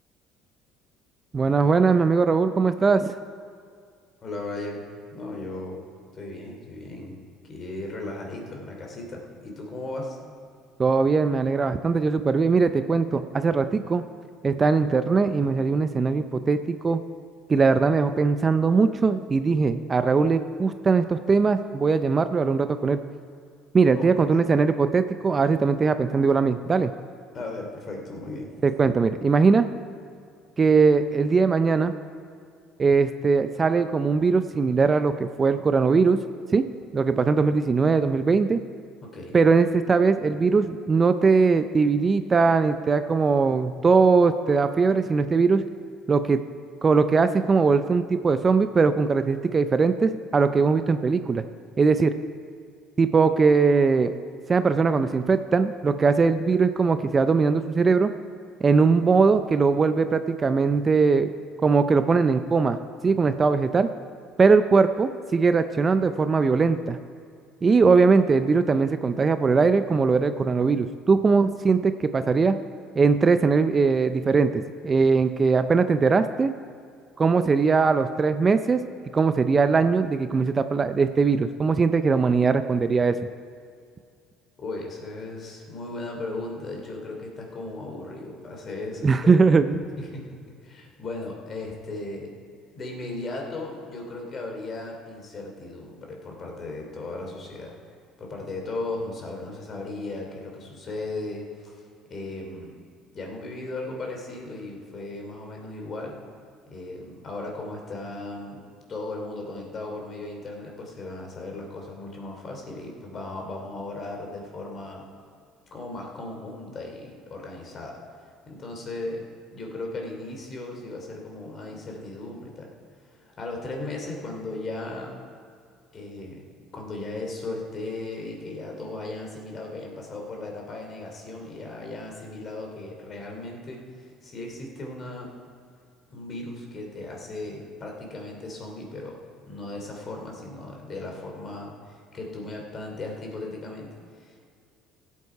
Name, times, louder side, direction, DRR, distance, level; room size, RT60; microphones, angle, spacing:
voice 1, 1.3-3.1 10.8-14.0 14.4-17.0 17.5-23.0 23.7-26.9 28.6-29.7 30.6-31.9 32.8-36.2 36.5-36.6 36.9-38.6 39.3-45.6 46.1-46.4 46.8-51.4 51.8-52.1 53.0-54.1 54.5-58.1 58.6-61.3 61.6-62.8 63.0-63.9 64.4-67.0 67.6-72.6 73.0-76.5 77.2-78.8 79.1-83.2 89.0-89.8, right 4 dB, 30° right, 10 dB, 0.5 m, -20 dB
voice 2, 4.2-4.8 5.1-5.8 6.1-7.2 7.5-10.2 23.9-24.4 27.3-28.5 39.1-39.4 84.6-89.5 90.0-90.2 90.6-92.3 92.7-97.7 98.2-101.8 102.1-102.8 103.1-106.2 106.7-108.6 108.9-115.0 115.7-118.0 118.5-122.7 123.1-125.2 125.9-126.5 126.7-135.3 136.1-139.2 139.5-144.5, left 2 dB, 40° left, 1 dB, 2.9 m, -36 dB
16.0 x 8.4 x 4.7 m, 2.2 s
supercardioid pair, 95°, 0 cm